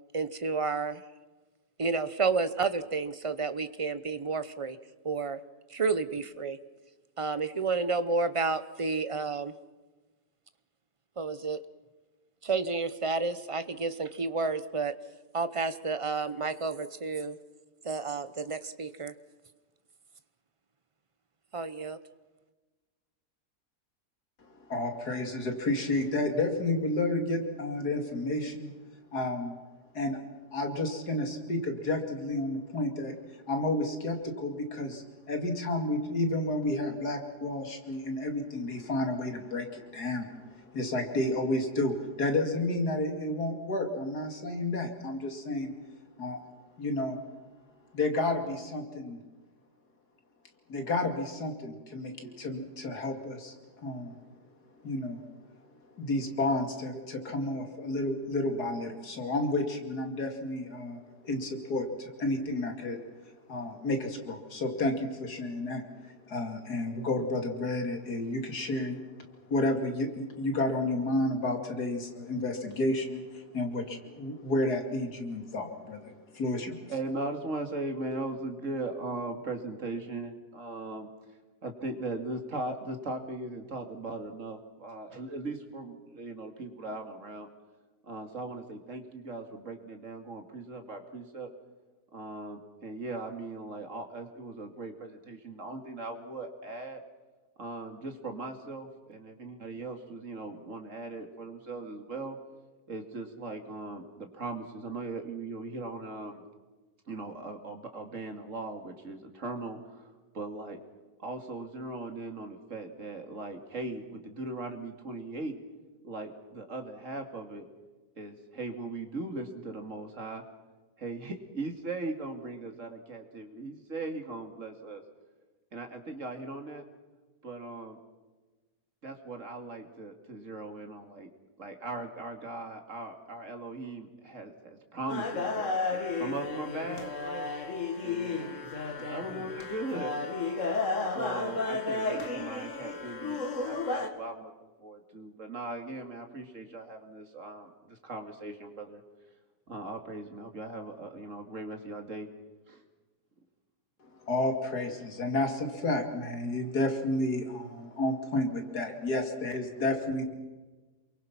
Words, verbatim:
into our, you know, show us other things so that we can be more free or truly be free. Um, if you want to know more about the, um, what was it, changing your status, I could give some key words, but I'll pass the uh, mic over to the uh, the next speaker. I'll yield. All praises, appreciate that. Definitely would love to get uh, the information. Um, and I'm just going to speak objectively on the point that I'm always skeptical, because every time we, even when we have Black Wall Street and everything, they find a way to break it down. It's like they always do. That doesn't mean that it, it won't work. I'm not saying that. I'm just saying, uh, you know, there gotta be something, there gotta be something to make it, to, to help us, um, you know, these bonds to, to come off a little, little by little. So I'm with you, and I'm definitely uh, in support to anything that could uh, make us grow. So thank you for sharing that. Uh, and we'll go to Brother Red, and, and you can share whatever you, you got on your mind about today's investigation and which, where that leads you in thought, brother. The floor is yours. And I just want to say, man, that was a good uh, presentation. Um, I think that this top this topic isn't talked about enough, uh, at least from, you know, the people that I'm around. Uh, so I want to say thank you guys for breaking it down, going precept by precept. Um, and yeah, I mean, like, all, it was a great presentation. The only thing that I would add, um, just for myself, and if anybody else was, you know, want to add it for themselves as well, is just like um, the promises. I know you, you know, we hit on, um, you know, obeying the law, which is eternal, but like, also zeroing in on the fact that, like, hey, with the Deuteronomy twenty-eight, like, the other half of it is, hey, when we do listen to the Most High, hey, he said he gonna bring us out of captivity. He said he gonna bless us. And I, I think y'all hit on that, but um, that's what I like to, to zero in on. Like, like our our God, our our Elohim has has promised us. Some of them are bad, some of them are good. So I think that's my captivity. That's what I'm looking forward to. But nah, again, man, I appreciate y'all having this um this conversation, brother. Uh, all praise, man. Hope y'all have a, a you know a great rest of y'all day. All praises, and that's a fact, man. You're definitely um, on point with that. Yes, there's definitely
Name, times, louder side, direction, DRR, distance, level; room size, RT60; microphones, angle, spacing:
voice 1, 0.1-1.0 1.8-4.8 5.0-5.4 5.7-6.6 7.2-9.5 11.2-11.6 12.4-14.9 15.3-17.4 17.8-19.1 21.5-22.0, right 4 dB, 30° right, 12 dB, 0.6 m, -30 dB
voice 2, 24.6-28.7 29.1-29.5 29.9-30.2 30.5-33.1 33.5-45.7 46.2-46.4 46.8-47.2 47.9-49.2 50.7-53.6 53.8-54.1 54.8-55.2 55.8-69.0 69.5-76.8 154.2-160.2, left 2 dB, 70° left, 4 dB, 3.0 m, -31 dB
voice 3, 76.9-81.1 81.6-87.5 88.0-91.5 92.1-97.0 97.6-102.4 102.9-106.4 107.1-110.8 111.2-115.6 116.0-117.7 118.2-120.4 121.0-125.0 125.7-126.8 127.4-128.0 129.0-131.3 131.6-137.5 138.0-138.6 139.0-140.1 140.7-140.8 141.1-149.0 149.7-152.3 152.7-152.8, right 2 dB, 50° right, 5 dB, 2.8 m, -39 dB
sound 1, 135.1-144.1, left 3 dB, 50° left, 2.3 m, -33 dB
28.0 x 23.0 x 6.0 m, 1.2 s
omnidirectional pair, 1.7 m